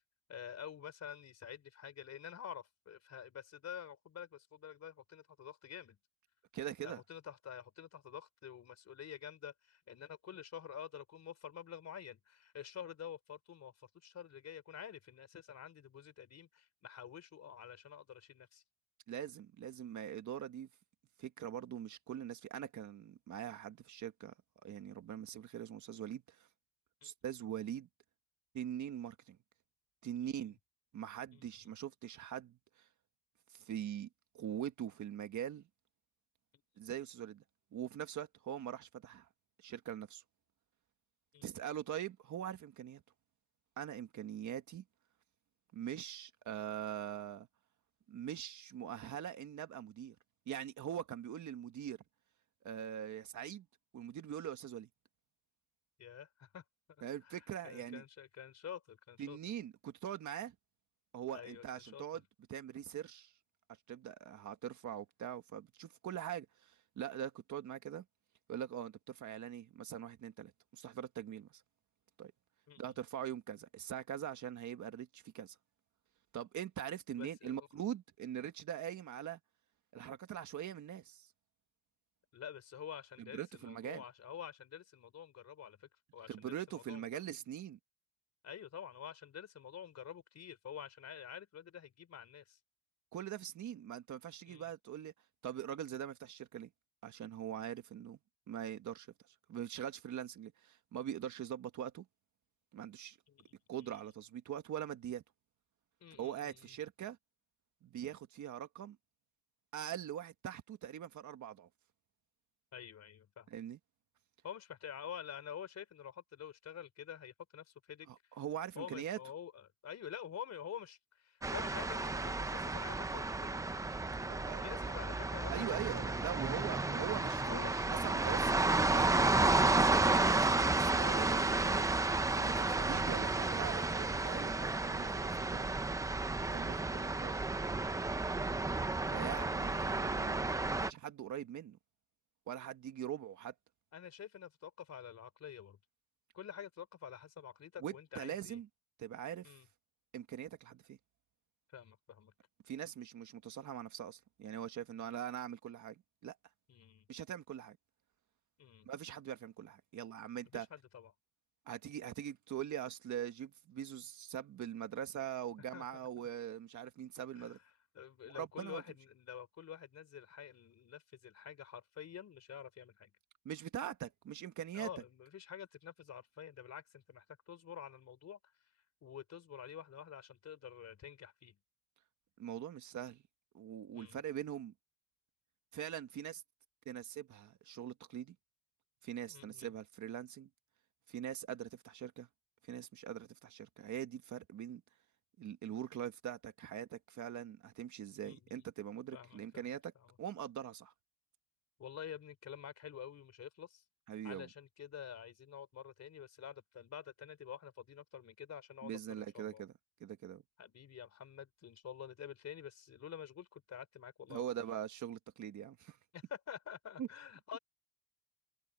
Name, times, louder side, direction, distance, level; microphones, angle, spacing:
voice 1, 0.3-6.0 6.8-18.6 27.0-27.1 31.3-31.7 41.3-41.5 56.0-56.6 57.2-57.4 57.6-59.4 61.3-62.0 72.7-73.0 77.2-77.7 82.3-87.2 88.4-92.6 94.5-94.7 103.3-103.5 103.9-104.0 106.0-106.8 112.7-113.5 114.4-118.4 118.8-123.6 124.6-125.9 126.5-126.6 127.4-128.1 143.9-145.8 146.3-148.6 149.4-149.7 151.7-152.3 156.7-157.1 158.6-158.9 160.5-161.1 165.7-165.9 167.4-167.6 168.0-173.1 174.7-178.4 179.0-181.6 183.9-184.2 189.3-189.7 198.2-198.6 199.1-199.7 200.0-200.1 201.8-203.8 204.2-209.6 210.6-214.5 216.1-217.6, left 9 dB, 50° left, 5.7 m, -48 dB
voice 2, 6.5-7.0 19.1-20.7 21.2-24.3 24.6-26.5 27.0-27.9 28.5-29.4 30.0-30.6 30.9-32.9 33.5-34.1 34.3-35.7 36.8-37.4 37.7-39.3 39.6-40.2 41.4-43.0 43.8-44.8 45.7-47.5 48.1-50.1 50.5-52.0 52.6-53.7 53.9-54.9 57.0-58.0 59.2-60.5 61.1-62.2 62.5-63.3 63.9-68.0 68.5-71.6 72.2-72.3 72.8-75.5 76.3-79.4 79.9-81.3 83.2-84.0 86.3-87.8 93.1-95.1 95.4-96.7 97.0-98.2 98.5-99.1 99.5-102.0 102.7-103.2 103.7-105.2 106.2-107.2 107.8-109.0 109.7-111.7 113.5-113.8 118.1-119.2 124.3-124.6 125.5-129.2 130.0-131.9 132.4-135.7 136.5-137.4 139.1-141.8 142.5-143.5 147.8-148.7 149.0-149.5 150.1-151.0 152.6-156.4 157.1-157.8 158.8-160.7 161.7-167.6 168.3-168.8 173.4-174.9 182.4-183.2 183.5-184.7 185.7-186.4 186.8-188.3 189.0-190.5 191.1-192.3 192.6-194.8 195.4-199.9 200.2-200.9 204.1-204.5 208.8-209.7 210.0-210.4 214.3-216.0 217.0-217.1, right 10 dB, 55° right, 1.6 m, -43 dB
sound 1, 121.4-140.9, right 3 dB, 10° right, 0.6 m, -32 dB
cardioid pair, 140°, 35 cm